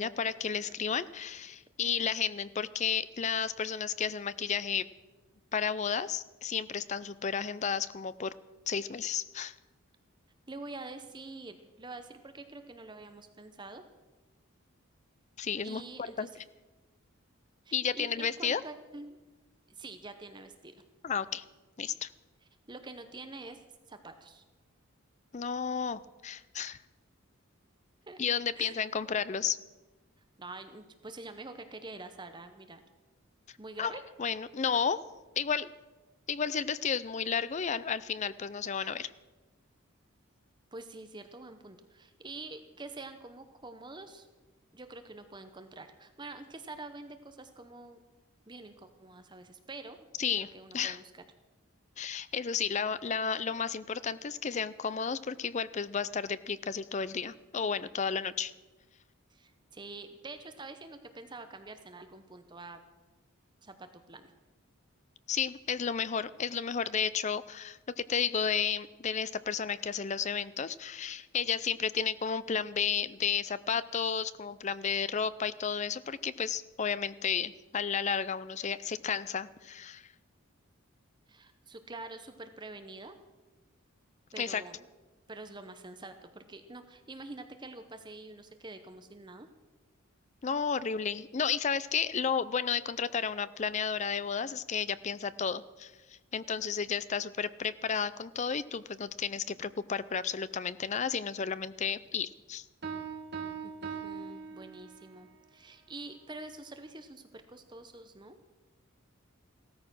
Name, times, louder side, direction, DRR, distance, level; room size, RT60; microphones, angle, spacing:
voice 1, 0.0-4.9 5.5-8.3 8.7-9.5 15.4-15.8 16.2-16.3 17.7-18.6 21.0-21.4 21.8-22.1 25.3-26.8 28.2-29.6 33.8-35.1 35.4-35.7 36.3-39.1 50.2-51.0 52.0-58.5 65.3-80.1 84.4-84.6 90.4-102.6, left 6 dB, 30° left, 16 dB, 0.4 m, -32 dB
voice 2, 10.5-13.8 15.6-16.3 17.6-19.2 19.7-20.8 22.7-24.4 28.1-28.2 28.5-28.9 30.4-32.8 33.6-34.0 40.7-44.3 44.7-48.0 48.5-50.0 50.3-51.2 59.3-62.8 63.6-64.3 81.3-83.2 84.3-84.8 85.3-89.5 103.6-108.4, right 2 dB, 20° right, 8 dB, 0.8 m, -46 dB
sound 1, 102.8-105.2, right 6 dB, 50° right, 1.7 m, -40 dB
16.0 x 13.5 x 6.1 m, 1.2 s
head